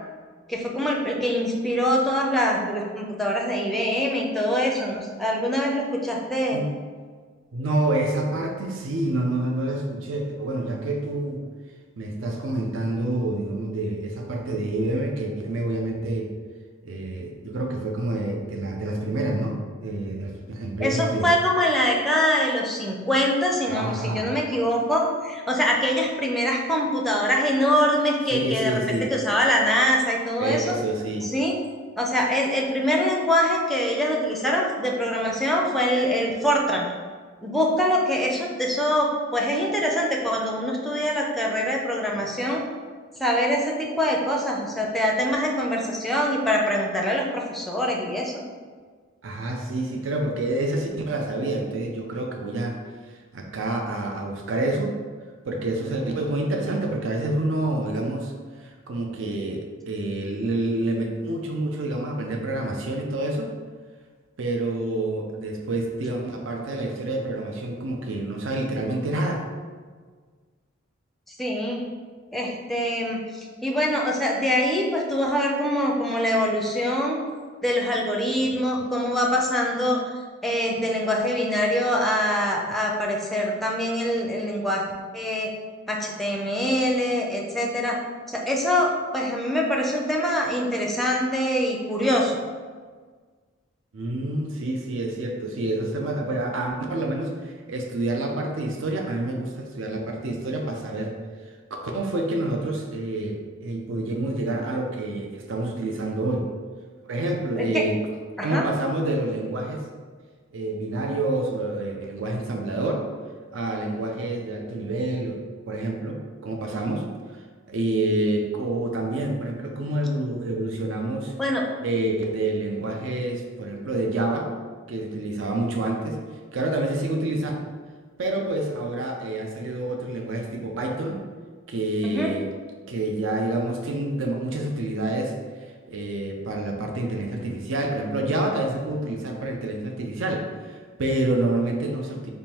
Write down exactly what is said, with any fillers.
que fue como el, el que inspiró todas las, las computadoras de I B M y todo eso, ¿no? ¿Alguna vez lo escuchaste? No, esa parte sí, no, no, no la escuché, pero bueno, ya que tú me estás comentando, digamos, de esa parte de I B M, que I B M obviamente, eh, yo creo que fue como de, de la- de las primeras, ¿no? Eh, de las primeras Eso empresas fue de... como en la década de los cincuenta, si no, si yo no me Ajá, equivoco. O sea, aquellas primeras computadoras enormes que, sí, que de sí, repente que sí, usaba la NASA y todo eso, eso sí. ¿sí? O sea, el, el primer lenguaje que ellas utilizaron de programación fue el, el Fortran. Busca lo que eso, eso, pues es interesante cuando uno estudia la carrera de programación, saber ese tipo de cosas. O sea, te da temas de conversación y para preguntarle a los profesores y eso. Ajá, sí, sí, claro, porque esa sí me la sabía, entonces yo creo que voy a acá a, a buscar eso, porque eso es algo pues, muy interesante, porque a veces uno, digamos, como que eh, le, le mete mucho, mucho, digamos, a aprender programación y todo eso, pero después, digamos, aparte de la historia de programación, como que no sabe literalmente nada. Sí, este, y bueno, o sea, de ahí pues tú vas a ver como, como la evolución de los algoritmos, cómo va pasando eh, del lenguaje binario a, a aparecer también el, el lenguaje H T M L, etcétera. O sea, eso pues a mí me parece un tema interesante y curioso. Mm, sí, sí, es cierto, sí, esos temas, bueno, a mí por lo menos estudiar la parte de historia, a mí me gusta estudiar la parte de historia para saber cómo fue que nosotros eh, eh, pudimos llegar a lo que estamos utilizando hoy. Por ejemplo, Es que, eh, cómo ajá, pasamos de los lenguajes eh, binarios o de, de lenguaje ensamblador a lenguajes de alto nivel, por ejemplo, cómo pasamos. Eh, o también, por ejemplo, cómo evolu- evolucionamos bueno, eh, de lenguajes, por ejemplo, de Java, que se utilizaba mucho antes, que ahora también se sigue utilizando, pero pues ahora eh, han salido otros lenguajes tipo Python, ujú. que, que ya, digamos, tienen de- muchas utilidades eh, para la parte de inteligencia artificial. Por ejemplo, Java también se puede utilizar para inteligencia artificial, pero normalmente no se utiliza.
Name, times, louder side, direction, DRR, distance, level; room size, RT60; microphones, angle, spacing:
voice 1, 0.5-6.6 20.8-30.8 31.2-31.5 32.0-36.9 37.4-42.6 43.2-48.4 71.3-71.8 72.3-77.2 77.6-80.0 80.4-84.8 85.1-85.5 85.9-88.0 88.3-92.4 107.6-107.8 108.4-108.6 121.4-121.6 132.0-132.3, equal, ahead, -2 dB, 0.5 m, -24 dB
voice 2, 7.5-11.4 12.0-16.3 16.8-21.3 23.7-24.3 28.3-29.1 30.4-31.3 42.1-42.2 49.2-52.8 53.3-55.0 55.4-58.3 58.6-63.5 64.4-69.5 93.9-101.2 101.8-106.5 107.0-108.0 108.4-109.9 110.5-113.1 113.5-117.4 117.7-121.3 121.8-124.5 124.9-126.2 126.5-127.5 128.2-131.2 131.7-132.5 132.9-142.3, right 2 dB, 70° right, 1 dB, 0.5 m, -28 dB
3.6 x 2.6 x 4.3 m, 1.5 s
head